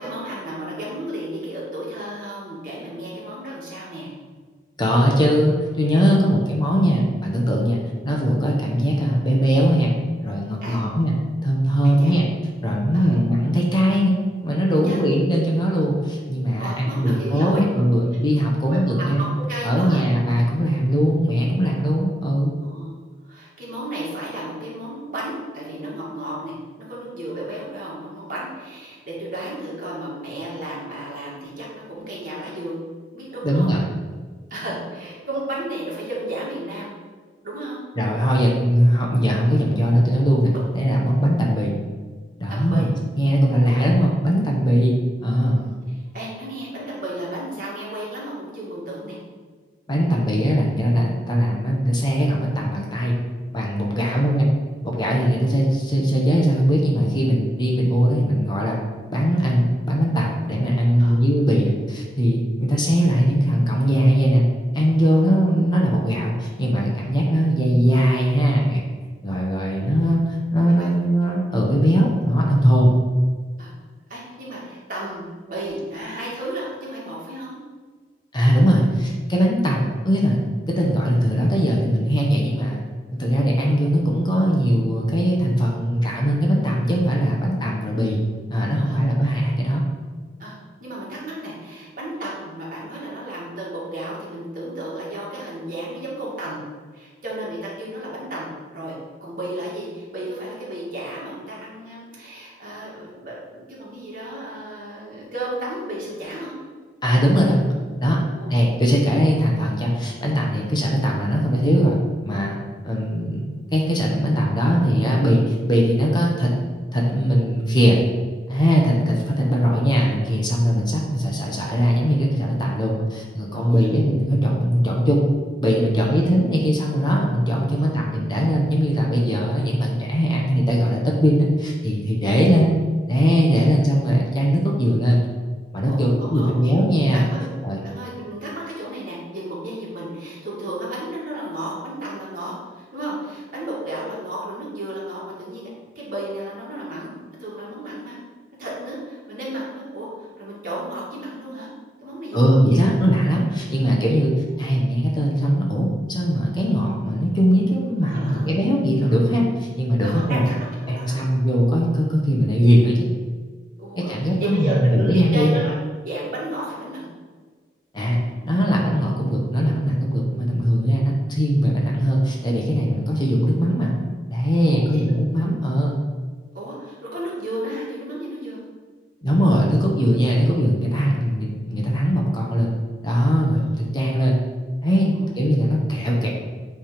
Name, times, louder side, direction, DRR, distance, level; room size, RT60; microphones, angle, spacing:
voice 1, 0.0-4.1 6.2-6.5 10.6-10.8 12.0-12.1 12.9-13.2 14.8-15.0 16.6-17.6 18.1-18.2 18.6-20.0 22.2-22.9 23.2-32.8 33.1-33.7 34.5-36.9 37.4-37.8 42.5-42.9 43.5-43.6 45.6-45.7 46.1-49.2 54.0-54.2 61.0-61.2 65.1-65.2 67.0-67.2 70.8-71.0 72.6-72.7 73.6-73.7 74.1-77.6 87.4-87.9 88.9-89.0 90.4-96.6 96.9-106.6 108.4-108.5 110.6-110.7 119.8-120.4 123.5-123.9 126.0-126.2 127.8-128.0 132.5-132.6 133.5-133.7 135.9-136.5 137.1-137.5 137.8-145.7 146.0-147.1 147.4-148.2 148.6-151.7 152.0-152.9 154.5-154.8 158.0-158.5 159.0-159.1 160.0-160.6 160.8-161.2 163.8-165.7 166.0-167.1 172.9-173.0 174.6-175.2 176.5-178.6 183.5-183.9 185.1-185.4, right 1 dB, 50° right, -5 dB, 2.2 m, -33 dB
voice 2, 4.8-9.9 10.2-11.1 11.4-12.3 12.6-19.3 19.6-22.5 33.4-33.8 38.0-41.7 42.4-42.9 43.2-45.6 49.9-53.2 53.5-54.5 54.8-58.8 59.1-64.4 64.7-68.9 69.2-72.9 78.3-82.8 83.1-88.2 88.5-89.8 107.0-107.6 108.0-108.2 108.5-112.0 112.2-112.6 112.8-116.5 116.9-118.0 118.5-125.3 125.6-132.7 133.1-135.2 135.7-137.2 137.6-137.8 152.3-154.3 154.6-160.5 160.9-163.1 164.0-165.6 167.9-173.9 174.3-175.9 179.2-182.7 183.0-184.4 184.8-186.3, equal, 25° left, -1 dB, 1.0 m, -20 dB
8.5 x 3.6 x 5.1 m, 1.5 s
head